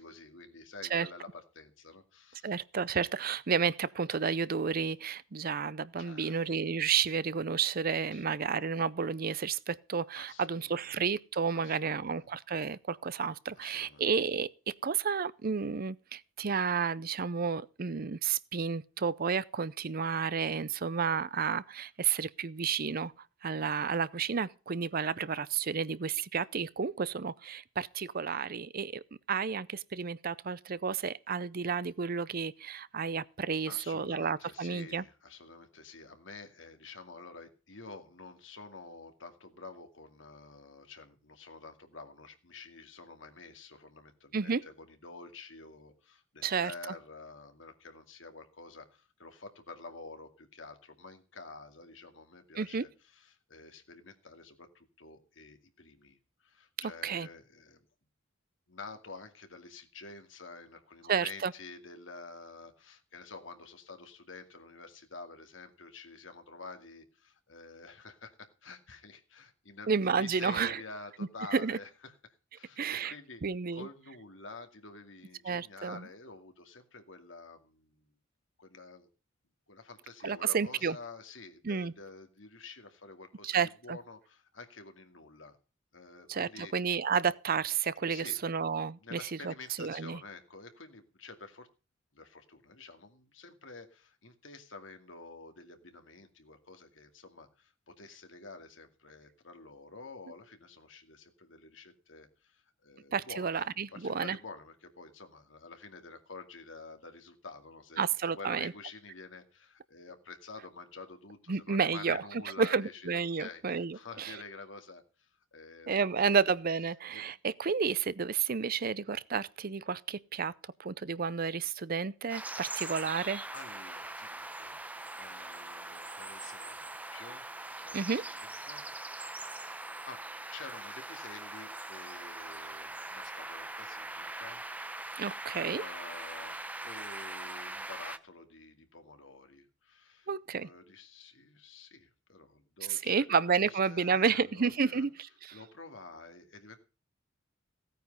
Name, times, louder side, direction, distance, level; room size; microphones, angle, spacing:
voice 1, 0.0-2.5 6.0-6.5 8.1-8.2 10.1-10.9 11.5-12.2 13.6-14.1 33.7-57.8 58.7-72.1 72.5-73.4 73.7-78.1 78.6-79.1 79.7-83.6 83.8-85.6 85.9-86.7 88.1-88.4 89.0-91.7 92.1-108.1 108.3-116.6 117.1-117.2 122.8-123.0 123.5-124.8 125.2-128.2 128.7-128.9 130.1-134.6 135.7-140.3 140.6-143.4 143.7-145.1 145.5-146.8, left 3 dB, 75° left, 2.3 m, -49 dB
voice 2, 2.4-23.1 23.4-29.0 29.3-35.0 44.3-44.6 46.4-46.7 52.6-52.9 57.0-57.3 61.1-61.5 69.9-70.8 71.5-71.8 72.8-73.1 73.4-73.9 75.4-76.1 80.2-81.0 81.6-81.9 83.4-84.0 86.3-90.2 103.1-104.4 108.0-108.7 111.5-112.2 112.6-114.4 115.9-120.5 120.8-123.4 127.9-128.2 135.2-135.8 140.3-140.7 143.0-145.6, right 6 dB, 50° right, 0.6 m, -31 dB
sound 1, 122.3-138.2, right 2 dB, 10° right, 0.7 m, -42 dB
16.5 x 9.3 x 5.3 m
head